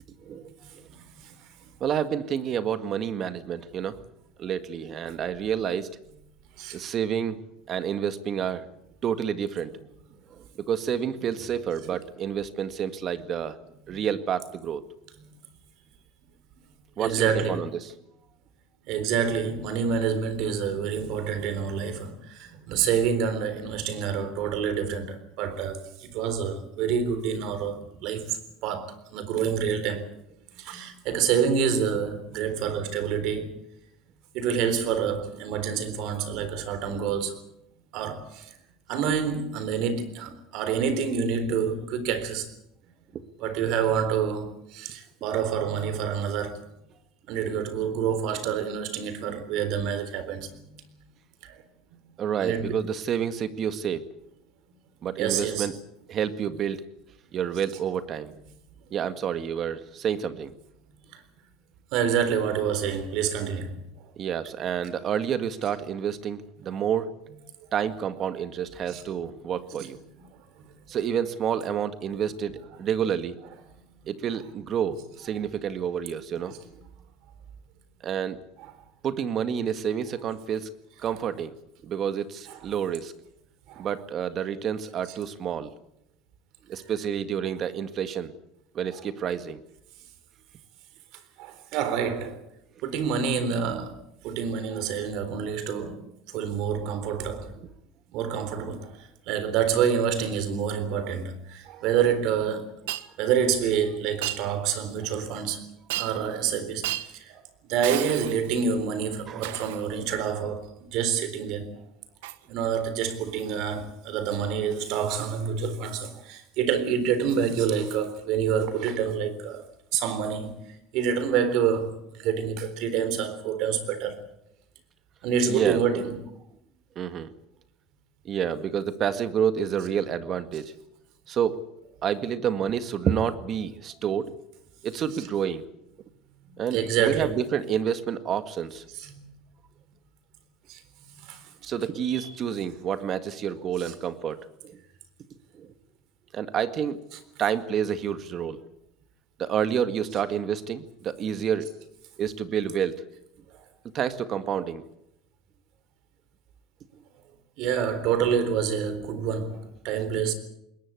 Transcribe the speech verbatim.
Well, I have been thinking about money management, you know, lately, and I realized saving and investing are totally different because saving feels safer, but investment seems like the real path to growth. What's your take on, on Exactly. this? Exactly. Money management is uh, very important in our life. The saving and the investing are uh, totally different, but uh, it was uh, very good in our uh, life path and the growing real time. Like a saving is uh, great for uh, stability. It will help for uh, emergency funds like uh, short-term goals or unknowing and anything or anything you need to quick access. But you have want to borrow for money for another and it got to grow faster investing it for where the magic happens and Right, it because the savings keep you safe, but yes investment yes help you build your wealth over time. Yeah, I'm sorry, you were saying something. No, exactly what you were saying, please continue. Yes, and the earlier you start investing, the more time compound interest has to work for you. So even small amount invested regularly, it will grow significantly over years, you know. And putting money in a savings account feels comforting because it's low risk, but uh, the returns are too small, especially during the inflation when it's keep rising. Yeah, right. Putting money in the putting money in the saving account leads to feel more comfort, more comfortable. Like that's why investing is more important. Whether it uh, whether it's be like stocks, or mutual funds, or uh, S I Ps. The idea is letting your money from work from your instead of uh, just sitting there. You know that just putting uh, that the money is stocks on the mutual funds. uh, It it return back you like uh, when you are put it on like uh, some money, it return back to uh, getting it uh, three times or four times better, and it's good Yeah. inverting. Hmm. Yeah, because the passive growth is a real advantage. So I believe the money should not be stored, it should be growing. And we have Exactly. different investment options. So the key is choosing what matches your goal and comfort. And I think time plays a huge role. The earlier you start investing, the easier is to build wealth. Thanks to compounding. Yeah, totally. It was a good one. Time plays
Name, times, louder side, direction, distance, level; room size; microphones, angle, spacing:
voice 1, 0.9-1.4 1.6-1.7 6.6-6.8 13.9-14.0 17.0-17.7 18.9-30.1 30.5-33.6 34.3-37.4 37.9-38.5 38.9-42.5 43.4-46.6 47.3-50.5 51.4-51.6 51.9-52.0 52.4-52.8 55.2-55.7 61.1-61.2 61.9-63.8 68.9-69.0 70.2-70.3 78.6-78.7 81.0-81.2 82.5-82.6 83.7-83.9 91.4-92.4 92.8-97.5 98.1-102.7 103.2-105.6 106.0-111.8 112.5-119.6 119.9-120.6 120.9-124.2 125.2-126.2 136.7-137.4 138.9-139.3 140.7-140.8 141.1-141.4 142.0-142.3 143.8-143.9 153.5-153.6 157.6-160.3, right 7 dB, 65° right, 3.8 m, -27 dB
voice 2, 1.8-4.0 4.4-5.9 6.7-7.4 7.7-8.7 9.0-9.8 10.4-13.6 13.9-14.8 17.0-17.7 43.1-43.2 52.2-54.0 55.0-55.7 56.1-56.8 57.3-58.4 58.9-60.5 64.2-67.1 67.7-70.0 70.9-73.4 74.1-76.5 78.0-78.4 79.0-80.7 81.0-81.5 81.8-83.1 83.8-85.7 86.7-88.3 88.7-89.6 103.0-103.1 109.3-109.4 125.5-125.8 127.0-127.3 128.3-130.7 131.3-131.6 132.0-134.4 134.8-135.6 136.6-138.8 141.6-144.8 145.5-145.7 146.3-147.0 147.4-148.6 149.4-151.7 152.2-153.0 153.9-154.8 159.1-159.2, right 8 dB, 45° right, 1.8 m, -29 dB
Shatter, 102.9-103.1 104.2-104.4 105.9-106.3 106.8-107.1 107.8-108.7 109.4-109.9 112.2-112.4 113.4-113.6 114.3-114.5 117.3-117.4 118.5-118.6, right 15 dB, 85° right, 1.1 m, -33 dB
21.0 x 19.5 x 8.3 m
supercardioid pair, 105°, 0 cm